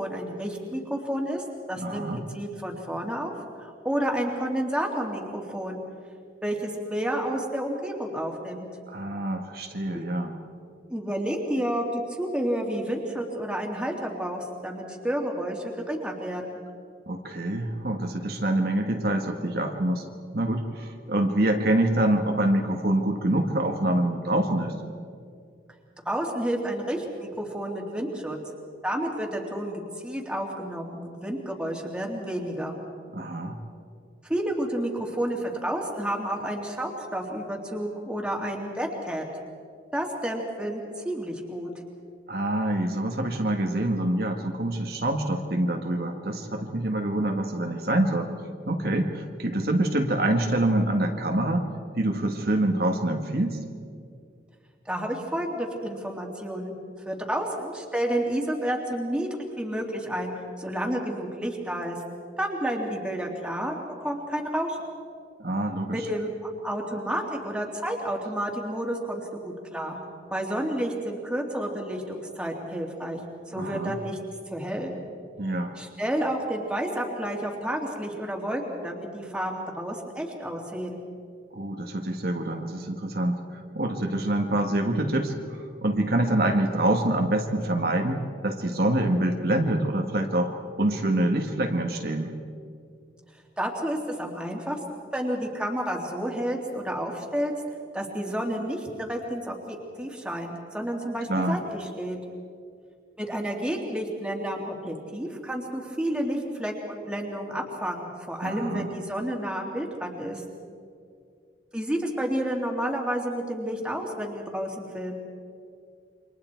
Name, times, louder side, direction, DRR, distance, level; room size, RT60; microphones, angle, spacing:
voice 1, 0.0-3.3 3.6-5.8 6.4-8.7 9.9-10.0 10.9-16.6 26.0-28.4 28.8-32.8 34.2-39.2 39.9-41.7 54.9-56.7 57.1-59.3 59.6-60.3 60.6-62.0 62.4-64.8 65.9-66.3 66.6-70.0 70.3-73.2 73.5-74.2 74.5-74.9 75.8-81.0 93.6-94.8 95.1-97.5 97.9-99.5 100.0-102.2 103.2-110.4 111.7-115.1, right 1 dB, 5° right, -1 dB, 2.8 m, -30 dB
voice 2, 1.8-2.2 8.9-10.4 17.1-20.0 20.3-24.7 33.1-33.6 42.3-48.3 48.7-51.7 51.9-53.6 65.4-66.0 73.5-74.0 75.4-75.8 81.5-90.5 90.8-92.3 101.3-101.6 108.4-108.9, right 1 dB, 55° right, 2 dB, 1.6 m, -26 dB
29.0 x 25.0 x 4.6 m, 2.3 s
head